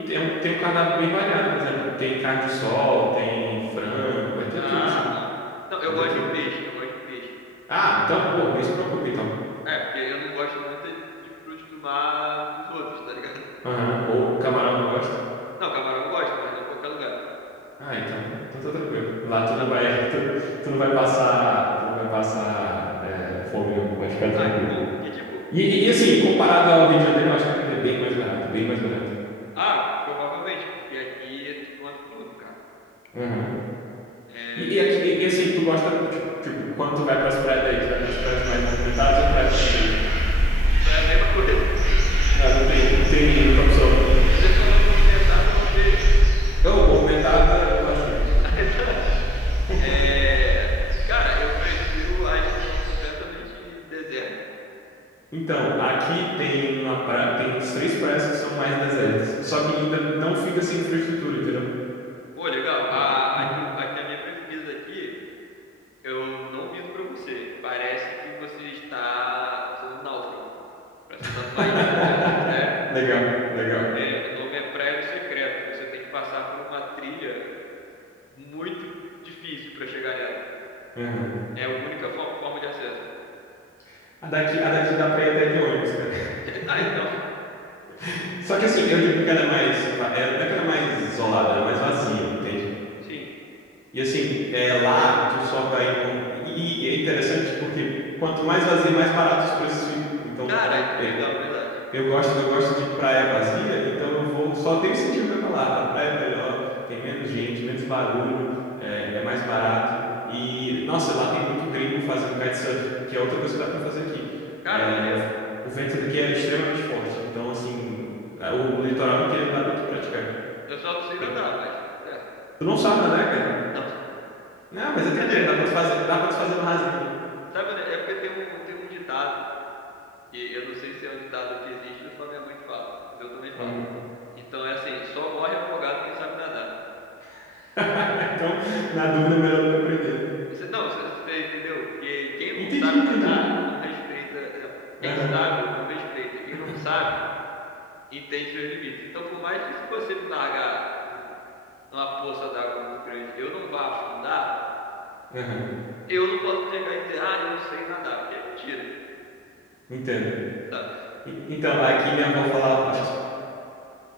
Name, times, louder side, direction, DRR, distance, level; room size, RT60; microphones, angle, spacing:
voice 1, 0.1-4.9 7.7-9.3 13.6-15.1 17.8-24.7 25.5-29.0 33.1-33.5 34.4-39.9 42.3-44.1 46.6-48.3 49.7-50.0 55.3-61.6 63.4-63.5 71.2-72.3 72.9-73.2 73.5-73.8 81.0-81.3 83.9-84.0 84.2-86.3 88.0-92.6 93.9-97.9 98.2-100.6 101.0-101.1 101.9-106.6 106.9-108.4 108.8-114.2 114.7-115.2 115.6-120.2 122.6-123.5 124.7-127.1 133.6-133.8 137.3-137.5 137.8-140.3 142.6-143.4 145.0-145.3 146.7-146.8 155.3-155.6 159.9-160.3 161.3-163.1, equal, 15° left, -7 dB, 0.6 m, -23 dB
voice 2, 4.6-5.3 5.7-7.3 9.6-11.0 11.2-13.4 15.6-17.2 19.6-19.7 24.3-24.8 25.1-25.4 29.5-30.6 30.9-32.5 34.3-34.9 40.8-41.7 44.3-46.0 48.4-49.2 49.4-50.7 51.1-54.3 62.4-65.1 66.0-70.4 71.1-72.2 72.5-72.7 73.9-77.5 78.4-78.9 79.2-80.4 81.6-83.0 86.4-87.2 93.0-93.3 100.5-101.7 114.6-115.3 120.7-121.8 122.0-122.2 123.7-124.0 125.2-125.5 127.5-129.3 130.3-133.7 134.3-136.7 140.5-144.7 145.0-147.2 148.1-151.3 151.9-154.5 156.1-158.8 160.7-160.9, left 2 dB, 80° left, 1 dB, 0.3 m, -28 dB
sound 1, 37.4-53.1, equal, 40° right, 0.6 m, -19 dB
3.6 x 2.9 x 2.5 m, 2.7 s
head